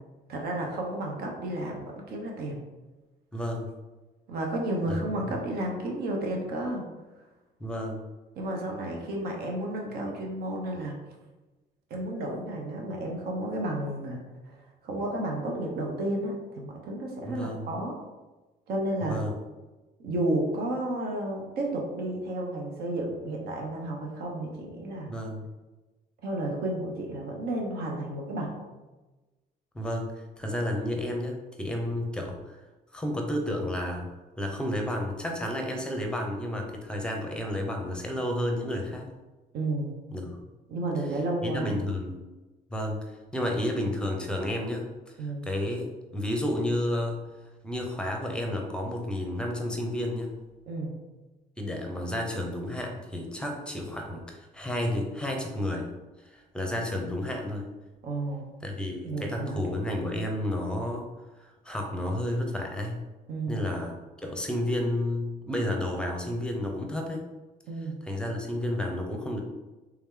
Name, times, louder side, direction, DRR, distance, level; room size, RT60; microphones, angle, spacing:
voice 1, 0.3-2.6 4.3-6.9 7.2-7.3 8.4-11.0 11.9-18.0 18.7-19.2 20.0-25.1 26.2-28.6 39.5-39.9 40.7-41.8 45.2-45.5 50.7-51.0 58.0-58.5 59.0-59.6 63.3-63.7 67.7-68.0, right 1 dB, 70° right, 0 dB, 1.0 m, -32 dB
voice 2, 3.3-3.7 4.8-5.0 7.6-8.1 17.3-17.7 19.0-19.3 25.1-25.5 29.7-32.6 32.9-39.1 40.1-40.3 41.4-42.1 42.7-44.9 45.5-47.3 47.6-50.4 51.6-55.9 56.2-57.7 58.6-61.1 61.4-63.1 63.5-63.9 64.2-67.2 68.1-69.4, left 1 dB, 5° left, 1 dB, 0.7 m, -31 dB
3.5 x 2.9 x 3.7 m, 1.2 s
cardioid pair, 110°, 17 cm